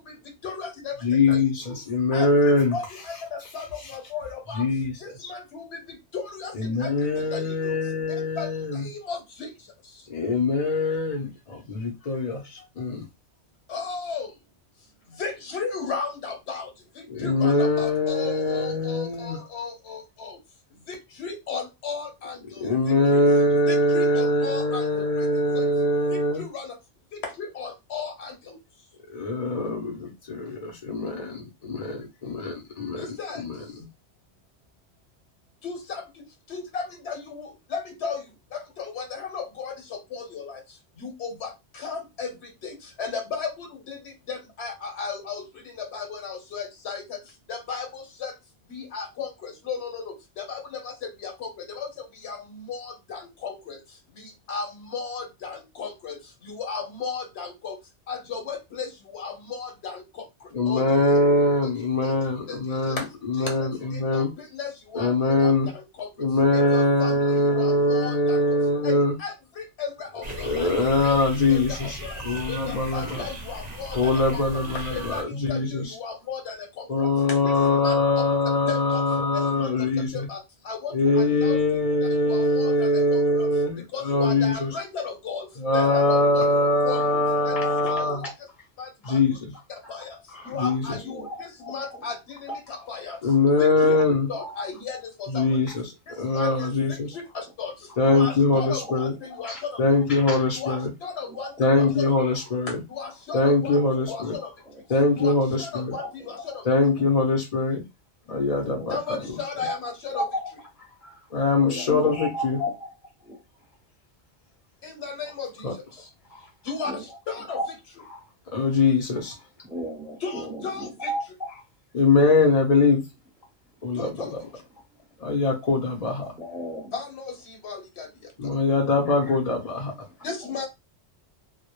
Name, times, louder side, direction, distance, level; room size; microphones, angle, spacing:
voice 1, 0.0-1.8 2.1-2.3 2.7-4.7 5.0-7.9 8.3-10.1 13.7-14.4 15.1-20.4 20.7-23.2 23.7-25.7 26.1-26.8 27.1-28.5 33.0-33.5 35.6-48.4 48.7-57.8 58.1-60.9 61.6-61.7 62.0-62.2 62.5-66.3 66.5-68.4 68.8-70.7 71.0-72.2 72.5-77.9 78.7-79.0 79.3-81.6 82.3-83.5 83.9-86.5 86.8-88.3 88.8-89.4 89.7-93.3 93.6-94.0 94.3-95.7 96.1-96.7 97.1-99.8 100.1-100.2 100.6-102.1 102.9-104.5 105.1-106.7 108.9-110.3 114.8-116.1 116.6-117.6 120.2-121.1 123.9-124.3 124.9-125.0 126.9-128.6 130.2-130.7, left 5 dB, 70° left, 1.0 m, -36 dB
voice 2, 1.0-2.7 3.8-3.9 4.6-5.3 6.6-8.9 10.1-13.0 17.1-19.4 22.6-26.4 28.5-28.6 29.1-33.6 60.5-63.0 63.2-64.3 65.0-65.7 66.2-69.2 70.4-72.0 72.2-73.2 73.9-75.9 76.9-80.3 80.9-84.7 85.6-88.3 89.0-89.5 90.6-91.0 93.2-94.3 95.3-97.1 98.0-99.1 99.8-100.9 101.6-102.8 103.3-104.4 104.9-105.9 106.6-107.8 108.3-109.2 111.3-112.6 115.6-115.7 118.5-119.4 121.9-123.0 123.8-124.4 125.2-126.2 128.4-129.9, left 3 dB, 50° left, 0.5 m, -23 dB
sound 1, 70.2-75.2, right 1 dB, 45° right, 0.7 m, -37 dB
voice 3, 90.3-90.8 91.0-92.0 92.5-92.9 93.2-93.5 94.4-94.6 95.7-95.8 96.2-96.3 96.7-96.9 98.1-98.2 98.8-99.6 100.1-100.8 101.3-101.6 102.1-102.4 103.6-104.3 104.7-105.0 105.5-105.6 105.9-106.5 108.5-109.3 109.6-109.8 110.1-111.2 111.6-112.9 113.2-113.4 115.2-115.3 116.3-116.5 116.8-117.2 117.5-117.7 118.0-118.2 119.6-121.6 126.2-127.0 129.0-129.4 130.4-130.7, equal, ahead, 0.5 m, -36 dB
2.1 x 2.0 x 2.9 m
omnidirectional pair, 1.2 m